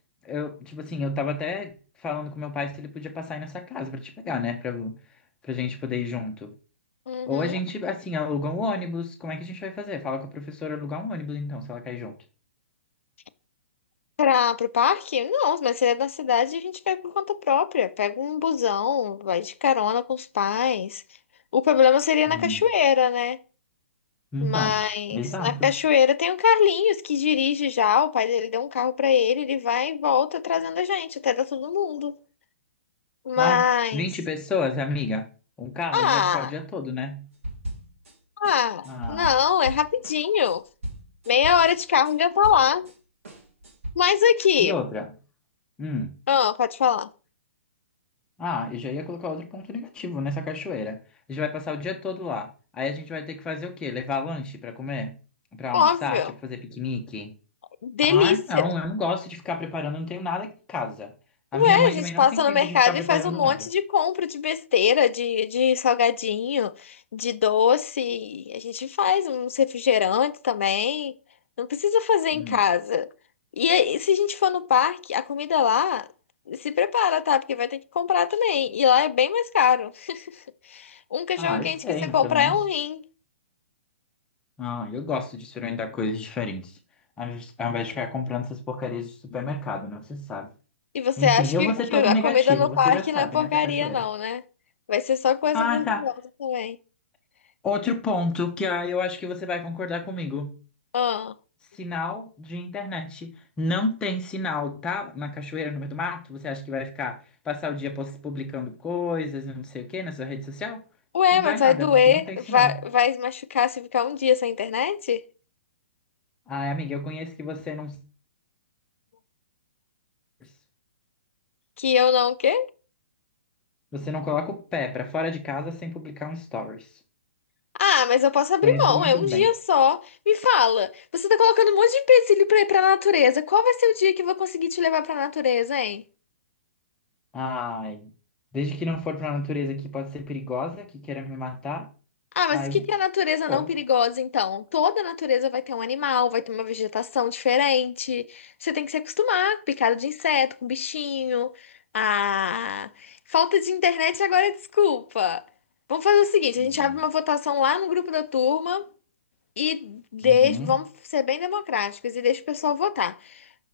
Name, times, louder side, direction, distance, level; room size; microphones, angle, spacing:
voice 1, 0.2-1.7 2.0-5.0 5.4-6.5 7.3-12.1 22.3-22.6 24.3-24.8 25.1-25.7 33.4-33.6 33.9-35.2 35.6-37.2 38.8-39.3 44.6-45.1 45.8-46.1 48.4-51.0 51.3-52.5 52.7-55.1 55.5-57.3 58.1-61.1 61.5-63.7 72.3-72.6 81.4-82.6 84.6-86.7 87.2-90.5 91.2-94.0 95.5-96.1 97.6-100.5 101.7-107.2 107.4-110.8 111.3-112.8 116.5-118.0 123.9-126.9 128.6-129.5 137.3-138.1 138.5-141.9 142.5-142.8 143.5-143.7 156.8-156.9 160.2-160.7, left 3 dB, 15° left, 0.9 m, -30 dB
voice 2, 7.1-7.6 14.2-21.0 21.5-23.4 24.4-32.1 33.3-34.0 35.9-36.5 38.4-40.6 41.3-42.8 44.0-44.8 46.3-47.1 55.7-56.3 57.8-58.7 61.5-71.1 71.6-73.1 73.6-76.0 76.5-80.3 80.7-81.8 82.1-83.0 90.9-94.4 94.9-96.1 96.4-96.8 100.9-101.3 111.1-115.2 121.8-122.7 127.8-136.0 142.4-151.5 151.9-155.4 155.9-158.8 159.6-160.9 161.1-163.2, left 8 dB, 75° left, 0.5 m, -22 dB
sound 1, 37.4-38.1 38.4-42.9 43.2-43.9, equal, 90° right, 2.5 m, -36 dB
6.1 x 3.1 x 5.7 m
hypercardioid pair, 150°, 7 cm